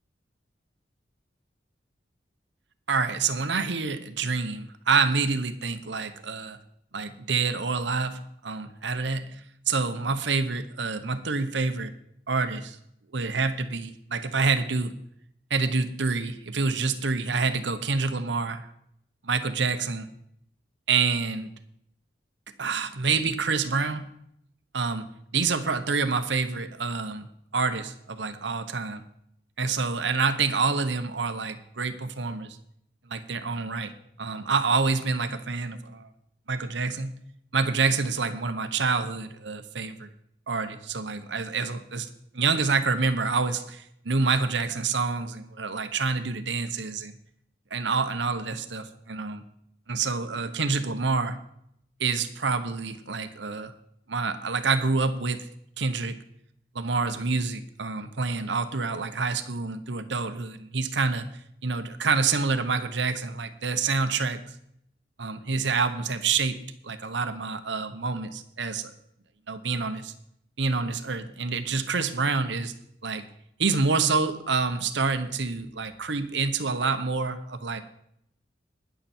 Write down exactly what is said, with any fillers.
All right, so when I hear dream, I immediately think like uh like dead or alive um out of that. So my favorite uh my three favorite artists would have to be like if I had to do had to do three, if it was just three, I had to go Kendrick Lamar, Michael Jackson, and ah, maybe Chris Brown. Um these are probably three of my favorite um artists of like all time. And so and I think all of them are like great performers in like their own right. Um I always been like a fan of uh, Michael Jackson. Michael Jackson is like one of my childhood uh, favorite artists. So like as, as as young as I can remember, I always knew Michael Jackson songs and uh, like trying to do the dances and and all and all of that stuff. And um and so uh, Kendrick Lamar is probably like uh my like I grew up with Kendrick Lamar's music um playing all throughout like high school and through adulthood. He's kind of you know kind of similar to Michael Jackson. Like the soundtracks, um his albums have shaped like a lot of my uh moments as you know being on this being on this earth. And it just Chris Brown is like he's more so um starting to like creep into a lot more of like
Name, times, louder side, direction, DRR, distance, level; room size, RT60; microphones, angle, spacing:
voice 1, 2.9-6.6 6.9-9.4 9.7-11.9 12.3-12.8 13.1-14.9 15.5-18.7 19.2-20.1 20.9-21.5 22.6-24.0 24.7-25.1 25.3-27.3 27.5-29.0 29.6-32.6 33.1-33.9 34.2-36.1 36.5-37.1 37.5-40.1 40.5-42.1 42.3-47.1 47.7-49.4 49.9-51.4 52.0-53.7 54.1-55.5 55.8-56.2 56.7-61.3 61.6-64.4 65.2-66.6 66.8-68.9 69.5-70.1 70.6-72.7 73.0-73.2 73.6-77.8, right 4 dB, 75° right, 10 dB, 1.0 m, -27 dB
19.5 x 6.8 x 4.4 m, 0.73 s
head